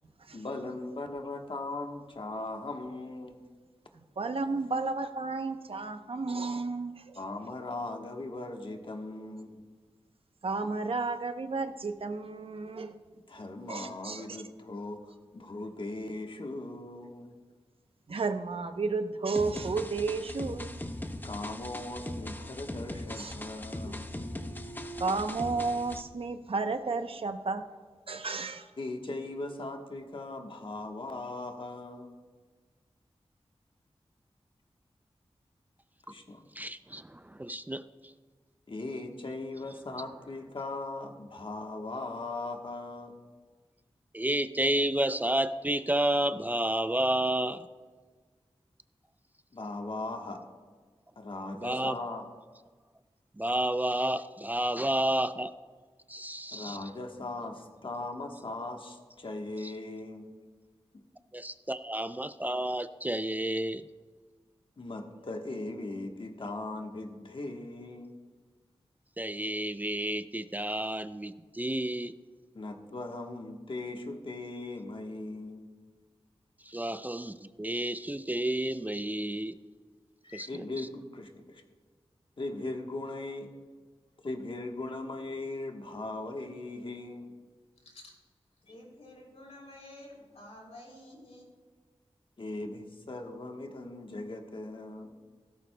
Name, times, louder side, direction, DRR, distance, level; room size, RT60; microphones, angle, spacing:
voice 1, 0.3-3.4 7.1-9.7 13.1-17.4 21.2-24.3 28.8-32.2 36.1-36.5 38.7-43.2 49.5-50.4 51.2-52.3 56.5-60.3 60.9-61.0 64.8-68.2 72.5-75.7 80.2-81.6 82.4-83.5 84.2-87.3 88.7-88.8 92.4-95.1, left 2 dB, 55° left, 4 dB, 1.2 m, -39 dB
voice 2, 4.2-7.2 10.4-13.0 13.7-14.2 18.1-20.8 23.2-23.3 23.9-24.0 25.0-27.6 28.1-28.7, right 3 dB, 65° right, 8 dB, 0.7 m, -32 dB
sound 1, 19.3-26.0, left 1 dB, 20° left, 0.8 m, -40 dB
sound 2, 21.1-26.6, right 1 dB, 40° left, 2.1 m, -50 dB
voice 3, 36.5-38.1 44.1-47.7 51.5-52.0 53.4-55.5 56.1-56.8 59.6-59.7 61.3-63.9 69.2-72.2 76.6-79.5 80.3-80.5, right 1 dB, 15° right, 12 dB, 0.4 m, -31 dB
voice 4, 87.8-88.1 88.6-91.5, left 1 dB, 85° left, -1 dB, 3.2 m, -50 dB
16.0 x 13.5 x 2.2 m, 1.5 s
wide cardioid pair, 65°, 10 cm